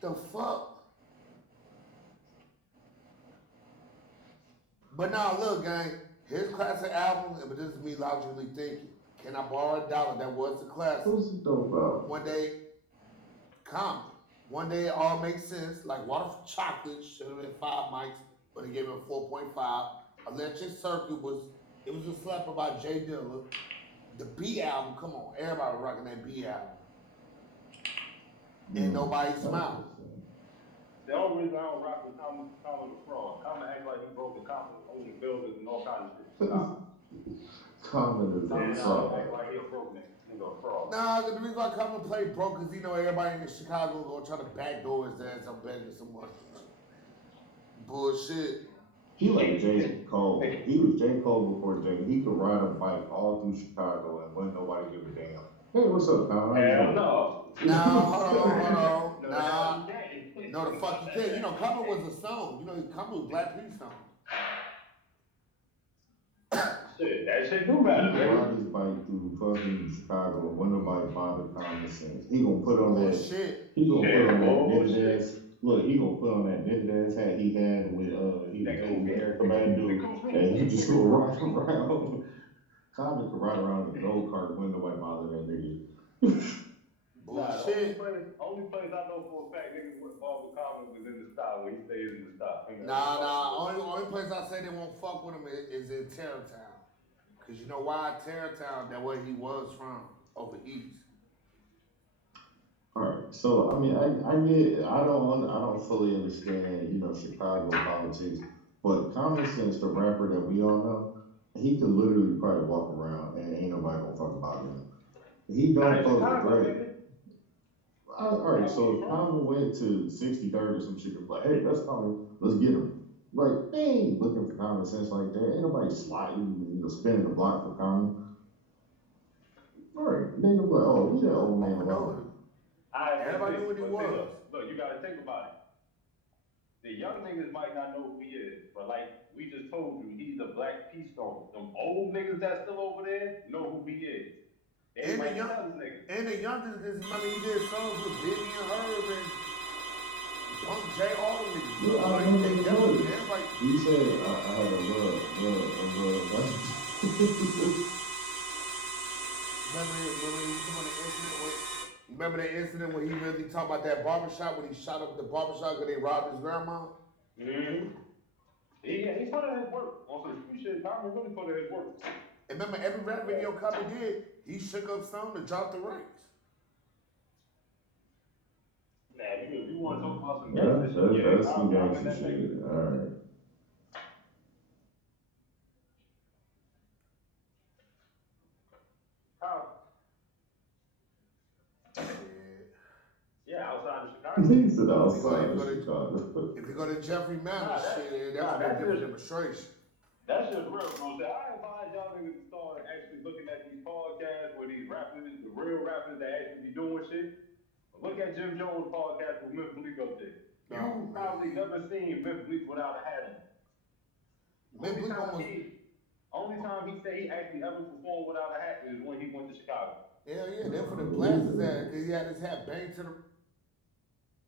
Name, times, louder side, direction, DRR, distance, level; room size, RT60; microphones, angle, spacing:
voice 1, 0.0-0.6 4.9-5.9 6.3-8.8 9.2-11.0 12.1-12.5 13.7-14.0 14.5-18.1 18.6-19.9 20.3-21.4 21.9-23.4 24.1-26.8 28.7-29.8 40.9-46.7 47.8-48.6 57.6-60.0 60.5-64.1 66.5-66.8 72.9-73.6 87.2-88.0 92.8-96.8 97.4-100.1 100.4-100.9 131.4-132.3 133.2-134.3 145.0-145.6 146.1-149.4 150.5-153.5 159.7-161.6 162.1-166.9 172.5-174.1 174.5-176.0 192.0-193.0 195.0-195.8 196.6-199.7 210.7-211.4 214.7-215.5 216.5-216.6 220.3-223.1, right 1 dB, ahead, 0 dB, 0.4 m, -34 dB
voice 2, 1.7-2.4 2.8-4.3 7.8-7.9 9.2-9.4 14.4-14.6 17.4-17.6 18.6-18.7 21.8-22.3 23.5-24.4 27.0-28.8 30.2-31.1 32.5-32.6 33.3-33.4 34.4-35.2 35.8-35.9 37.3-37.9 38.5-39.0 39.4-39.6 40.3-40.6 46.3-47.9 49.0-49.2 54.4-54.7 55.3-55.7, right 2 dB, 20° right, -2 dB, 0.8 m, -48 dB
voice 3, 11.1-12.0 28.7-29.0 29.4-29.6 30.1-30.2 37.8-39.3 49.2-49.8 50.1-55.4 55.7-56.9 57.6-58.0 68.0-73.2 73.8-75.2 75.6-80.0 80.3-82.4 82.9-85.7 86.2-86.5 103.0-108.4 108.8-111.0 111.5-114.8 115.5-116.7 118.1-122.1 122.4-122.9 123.3-128.1 129.9-132.2 151.8-153.1 153.6-156.9 157.2-157.7 179.8-180.2 180.5-183.1 194.4-195.6 195.9-196.8 220.6-221.8, right 3 dB, 50° right, -1 dB, 0.7 m, -28 dB
voice 4, 27.3-27.6 31.1-36.7 38.5-40.9 49.2-49.9 50.4-50.6 56.5-57.8 58.3-58.8 59.2-61.4 61.8-61.9 63.9-64.8 67.0-68.5 69.5-69.9 71.6-72.1 74.0-75.2 78.6-79.5 79.9-81.2 83.9-84.2 87.3-93.6 93.9-94.0 106.5-106.6 107.7-107.9 109.3-109.5 115.1-115.3 115.8-116.9 118.5-119.2 132.9-135.5 136.8-139.0 139.3-144.3 145.0-146.0 149.6-150.0 163.1-163.3 167.4-167.9 168.8-172.2 173.2-173.4 173.7-173.8 179.1-182.3 183.9-184.1 189.4-189.6 191.9-192.2 193.5-194.5 197.6-199.0 200.3-207.2 207.9-210.3 210.7-213.3 214.8-215.6 216.3-219.9, left 4 dB, 75° left, 2 dB, 0.7 m, -34 dB
sound 1, 147.0-161.8, right 3 dB, 85° right, 0.8 m, -38 dB
2.6 x 2.1 x 2.2 m, 0.65 s
cardioid pair, 65°, 45 cm